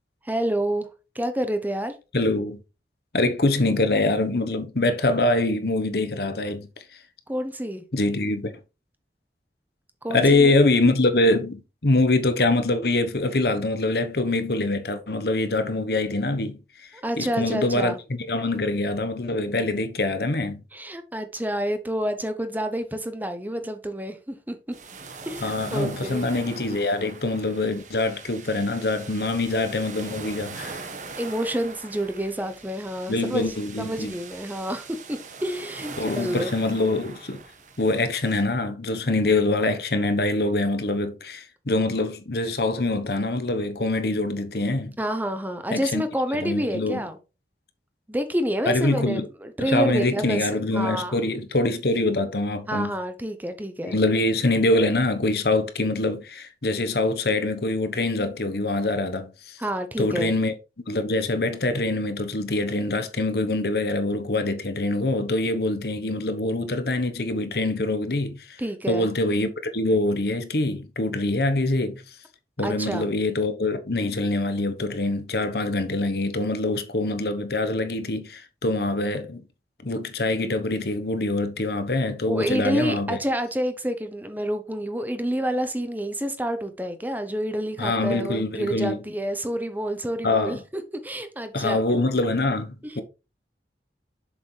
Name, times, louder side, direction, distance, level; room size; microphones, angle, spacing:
voice 1, 0.2-0.9 1.1-1.9 7.3-7.8 10.0-10.5 17.0-18.0 20.7-24.8 25.3-26.2 31.2-36.5 45.0-47.2 48.1-51.2 52.7-54.0 59.6-60.3 68.6-69.1 72.6-73.1 82.3-90.6 91.0-91.8 92.8-93.0, equal, 10° right, 0.8 m, -28 dB
voice 2, 2.1-2.6 3.1-6.7 7.9-8.5 10.1-16.9 17.2-17.9 18.3-20.6 25.4-30.8 33.1-34.1 36.0-37.4 37.8-44.9 45.7-46.0 46.4-47.0 48.7-49.3 49.6-52.9 53.9-59.6 60.0-60.5 60.9-68.6 68.9-72.0 72.6-79.4 79.8-83.2 87.8-89.0 90.2-90.6 91.5-93.0, left 2 dB, 65° left, 1.1 m, -24 dB
sound 1, 24.7-38.4, right 4 dB, 45° right, 1.3 m, -41 dB
7.2 x 6.8 x 3.3 m
head